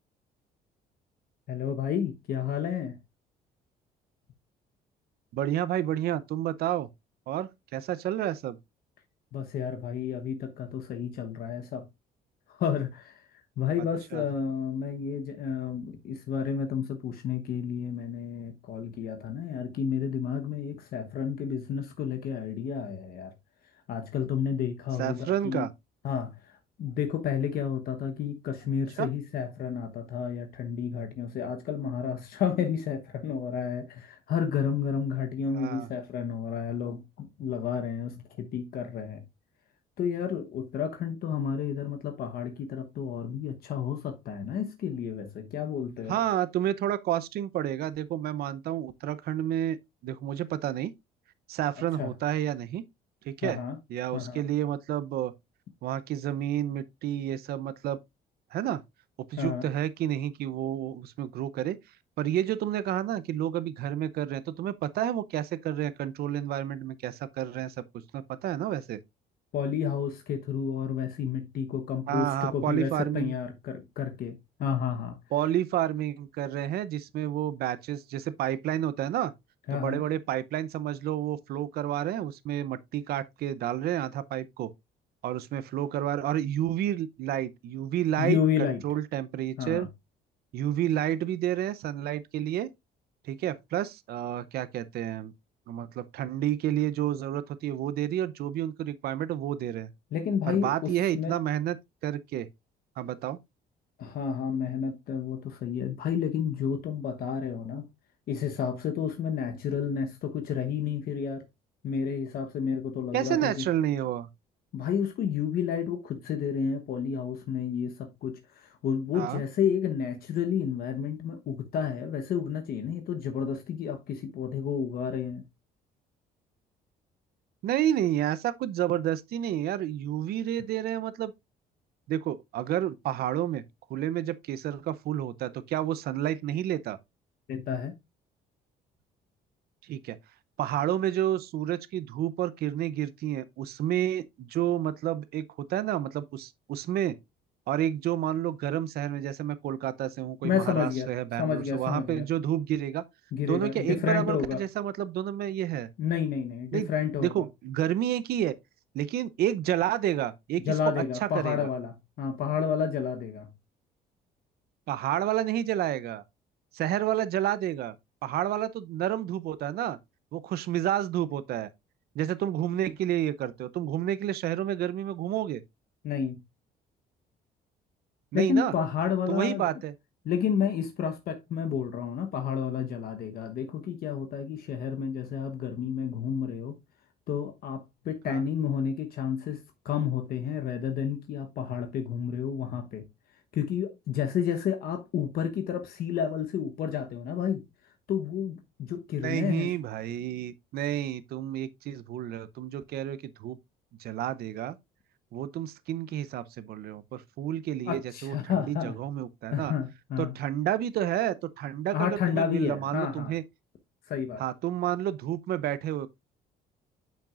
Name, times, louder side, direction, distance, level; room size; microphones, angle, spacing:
voice 1, 1.5-3.0 9.3-11.9 12.5-13.2 13.6-23.3 23.9-25.7 26.0-26.5 26.8-39.2 40.0-46.2 52.0-52.1 53.4-53.8 54.1-54.4 59.4-59.7 69.5-75.2 79.7-80.0 88.2-88.8 89.6-89.9 100.1-101.3 104.0-107.9 108.3-111.5 111.8-113.7 114.7-125.4 137.5-137.9 150.4-151.1 151.4-152.2 153.3-154.6 156.0-157.4 160.6-163.5 176.0-176.4 178.3-179.7 180.2-186.8 187.3-193.0 193.5-197.7 198.1-199.7 207.9-209.0 209.5-210.3 211.9-213.3 214.1-214.4, left 7 dB, 65° left, 1.1 m, -31 dB
voice 2, 5.3-6.9 7.3-8.6 14.1-14.2 25.0-25.7 29.0-29.1 35.5-35.9 46.1-49.8 50.0-50.9 51.5-52.8 53.2-53.6 53.9-55.3 55.8-58.0 58.5-58.8 59.3-61.8 62.2-67.7 68.1-69.0 72.1-73.3 75.3-79.3 79.7-84.7 85.2-89.9 90.5-92.7 93.2-95.3 95.7-99.9 100.5-101.8 102.0-102.5 103.0-103.4 113.1-114.3 119.1-119.4 127.6-131.3 132.1-133.6 133.9-137.0 139.8-140.2 140.6-147.2 147.7-153.0 153.4-155.9 156.7-156.9 157.2-158.5 158.9-160.6 161.0-161.7 164.9-166.2 166.7-167.9 168.2-170.0 170.3-171.7 172.1-175.6 178.3-178.7 179.3-179.9 188.3-188.4 199.2-203.6 204.0-204.8 205.3-209.7 210.2-213.4 214.4-216.1, right 12 dB, 70° right, 0.7 m, -30 dB
8.9 x 5.8 x 2.5 m
cardioid pair, 110°, 17 cm